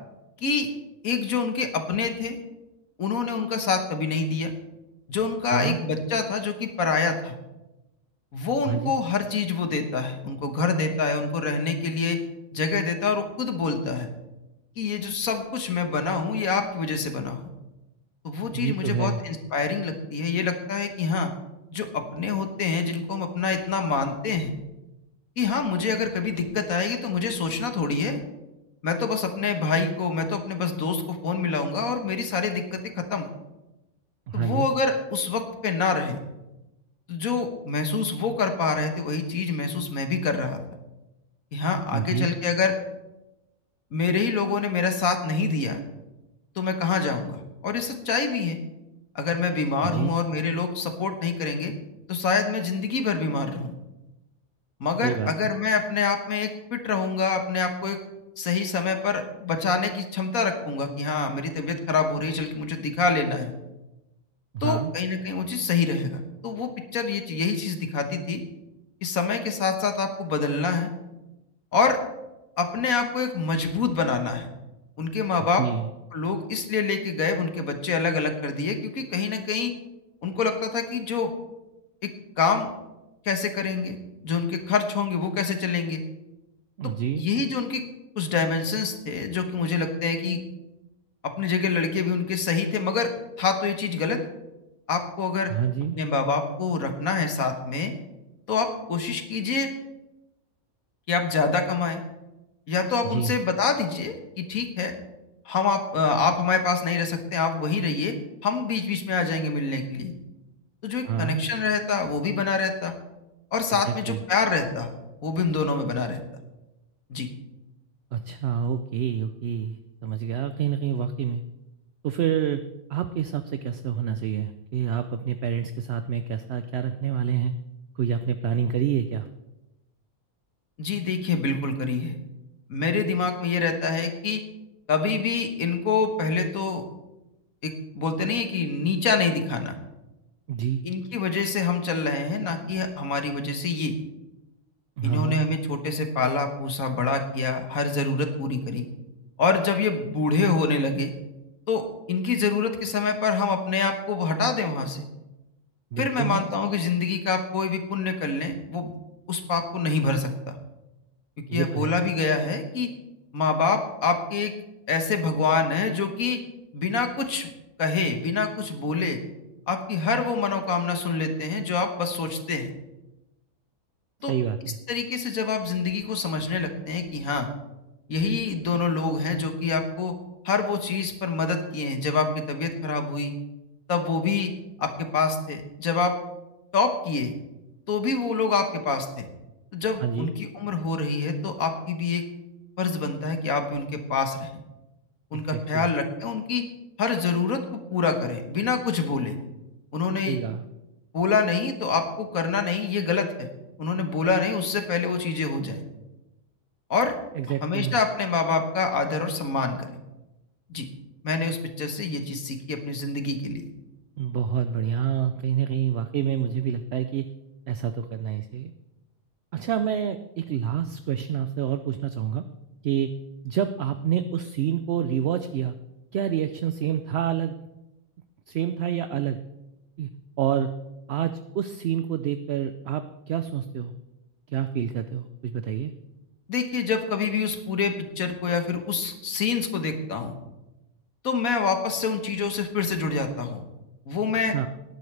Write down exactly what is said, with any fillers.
कि एक जो उनके अपने थे, उन्होंने उनका साथ कभी नहीं दिया। जो उनका हाँ, एक बच्चा था जो कि पराया था, वो हाँ जी। उनको हर चीज़ वो देता है। उनको घर देता है, उनको रहने के लिए जगह देता है और वो खुद बोलता है कि ये जो सब कुछ मैं बना हूँ, ये आपकी वज़ह से बना हूँ। तो वो ये चीज़ तो मुझे है। बहुत इंस्पायरिंग लगती है। ये लगता है कि हाँ, जो अपने होते हैं, जिनको हम अपना इतना मानते हैं कि हाँ, मुझे अगर कभी दिक्कत आएगी तो मुझे सोचना थोड़ी है। मैं तो बस अपने भाई को, मैं तो अपने बस दोस्त को फ़ोन मिलाऊँगा और मेरी सारी दिक्कतें खत्म। तो हाँ वो जी। अगर उस वक़्त पे ना रहे, तो जो महसूस वो कर पा रहे थे, वही चीज़ महसूस मैं भी कर रहा था कि हाँ, आगे जी। चल के अगर मेरे ही लोगों ने मेरा साथ नहीं दिया, तो मैं कहाँ जाऊँगा? और ये सच्चाई भी है। अगर मैं बीमार हूँ जी। और मेरे लोग सपोर्ट नहीं करेंगे, तो शायद मैं ज़िंदगी भर बीमार रहूँ। मगर सही बात है। अगर मैं अपने आप में एक फिट रहूँगा, अपने आप को एक सही समय पर बचाने की क्षमता रखूँगा कि हाँ, मेरी तबीयत खराब हो रही है, चल के मुझे दिखा लेना है, तो हाँ, कहीं न कहीं वो चीज़ सही रहेगा। तो वो पिक्चर ये ची यही चीज़ दिखाती थी कि समय के साथ-साथ आपको बदलना है और अपने आप को एक मजबूत बनाना है। उनके जी। माँ-बाप लोग इसलिए लेके गए, उनके बच्चे अलग-अलग कर दिए क्योंकि कहीं न कहीं उनको लगता था कि जो एक काम कैसे करेंगे, जो उनके खर्च होंगे वो कैसे चलेंगे। तो जी। यही जो उनके कुछ डायमेंशंस थे जो कि मुझे लगते हैं कि अपनी जगह लड़के भी उनके सही थे, मगर था तो ये चीज़ गलत। आपको अगर हाँ जी। अपने माँ-बाप को रखना है साथ में, तो आप कोशिश कीजिए कि आप ज़्यादा कमाएँ, या तो आप जी। उनसे बता दीजिए कि ठीक है, हम आप अ, आप हमारे पास नहीं रह सकते, आप वहीं रहिए, हम बीच-बीच में आ जाएँगे मिलने के लिए। तो जो एक हाँ, कनेक्शन रहता, वो भी बना रहता और साथ में जो बिल्कुल। प्यार रहता, वो भी उन दोनों में बना रहता। जी। अच्छा, ओके, ओके, समझ गया कहीं न कहीं वाक़ई में। तो फिर आपके हिसाब से कैसा होना चाहिए कि आप अपने पेरेंट्स के साथ में कैसा क्या रखने वाले हैं? कोई आपने प्लानिंग करी है क्या? जी, देखिए बिल्कुल करी है। मेरे दिमाग में ये रहता है कि कभी भी इनको पहले तो एक बोलते नहीं है कि नीचा नहीं दिखाना। जी। इनकी वजह से हम चल रहे हैं, ना कि हमारी वजह से ये। इन्होंने हाँ, हमें छोटे से पाला-पोसा, बड़ा किया, हर ज़रूरत पूरी करी और जब ये बूढ़े होने लगे, तो इनकी ज़रूरत के समय पर हम अपने आप को हटा दें वहाँ से। फिर मैं बिल्कुल। मानता हूँ कि ज़िंदगी का आप कोई भी पुण्य कर लें, वो उस पाप को नहीं भर सकता। क्योंकि ये यह तो है। बोला भी गया है कि माँ-बाप आपके एक ऐसे भगवान हैं जो कि बिना कुछ कहे, बिना कुछ बोले, आपकी हर वो मनोकामना सुन लेते हैं जो आप बस सोचते हैं। तो सही बात इस है। तरीके से जब आप ज़िंदगी को समझने लगते हैं कि हाँ, यही दोनों लोग हैं जो कि आपको हर वो चीज़ पर मदद किए हैं। जब आपकी तबीयत खराब हुई, तब वो भी आपके पास थे। जब आप टॉप किए, तो भी वो लोग आपके पास थे। तो हाँ जब जी। उनकी उम्र हो रही है, तो आपकी भी एक फ़र्ज़ बनता है कि आप भी उनके पास रहें, उनका एग्ज़ैक्टली। ख़्याल रखें, उनकी हर ज़रूरत को पूरा करें, बिना कुछ बोले। उन्होंने सही कहा। बोला नहीं तो आपको करना नहीं, ये गलत है। उन्होंने बोला नहीं, उससे पहले वो चीज़ें हो जाएँ और एग्ज़ैक्टली। हमेशा अपने माँ-बाप का आदर और सम्मान करें। जी, मैंने उस पिक्चर से ये चीज़ सीखी अपनी ज़िंदगी के लिए। बहुत बढ़िया। कहीं न कहीं वाक़ई में मुझे भी लगता है कि ऐसा तो करना ही चाहिए। अच्छा, मैं एक लास्ट क्वेश्चन आपसे और पूछना चाहूँगा कि जब आपने उस सीन को रिवॉच किया, क्या रिएक्शन सेम था, अलग सेम था या अलग? और आज उस सीन को देखकर आप क्या सोचते हो? क्या फ़ील करते हो? कुछ बताइए? देखिए, जब कभी भी उस पूरे पिक्चर को या फिर उस सीन्स को देखता हूँ, तो मैं वापस से उन चीज़ों से फिर से जुड़ जाता हूँ। वो मैं अच्छा।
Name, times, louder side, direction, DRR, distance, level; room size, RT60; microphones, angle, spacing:
voice 1, 1.0-2.4 3.0-4.5 5.1-7.4 8.3-12.2 12.5-14.1 14.8-17.5 18.2-21.3 21.7-24.5 25.4-28.2 28.8-33.3 34.3-36.2 37.1-40.6 41.5-42.7 43.9-45.8 46.6-48.6 49.2-51.7 52.1-53.7 54.8-58.0 58.4-63.5 64.6-68.4 69.0-70.9 71.7-72.0 72.6-74.5 75.0-75.6 76.1-79.7 80.2-81.3 82.0-82.1 82.4-82.7 83.3-84.0 84.2-86.0 86.8-87.8 88.2-90.4 91.2-93.1 93.4-94.2 94.9-95.5 96.0-97.9 98.5-99.7 101.1-102.0 102.7-104.9 105.5-108.1 108.4-110.1 110.8-113.0 113.5-114.9 115.2-116.2 117.1-117.3 130.8-132.2 132.7-134.4 134.9-136.8 137.6-139.8 140.8-144.0 145.0-148.9 149.4-151.1 151.7-155.1 156.0-158.9 159.3-160.6 161.5-162.9 163.3-164.5 164.9-166.4 166.7-167.5 167.8-169.2 169.7-172.7 174.2-174.3 174.9-177.5 178.1-180.1 180.5-183.3 183.9-184.5 184.8-186.1 186.7-187.3 187.9-189.3 189.7-192.2 192.8-194.6 195.3-196.6 197.0-199.4 199.9-200.4 201.1-203.5 203.8-205.8 206.9-207.2 207.6-209.9 210.7-210.9 211.2-213.6 236.5-240.3 241.2-243.6 244.1-244.5, left 5 dB, 80° left, 6 dB, 1.7 m, -26 dB
voice 2, 5.5-5.8 8.6-8.9 18.5-19.2 34.3-34.7 41.9-42.3 49.8-50.2 55.0-55.3 64.5-64.9 75.6-75.9 86.8-87.3 95.5-96.0 103.0-103.3 111.0-111.4 113.7-114.2 118.1-121.4 122.0-122.6 122.9-127.5 128.0-129.3 140.5-140.8 145.0-145.4 155.9-156.4 161.5-162.0 174.3-174.8 190.0-190.3 195.3-195.9 200.3-200.7 207.3-208.0 214.2-217.3 217.7-218.7 219.5-222.4 222.8-223.1 223.4-225.7 226.1-227.6 228.5-229.4 230.0-230.1 230.4-230.7 231.1-233.9 234.5-235.9 244.5-244.7, right 9 dB, 60° right, 10 dB, 0.7 m, -27 dB
18.5 x 10.5 x 3.3 m, 0.97 s
omnidirectional pair, 1.4 m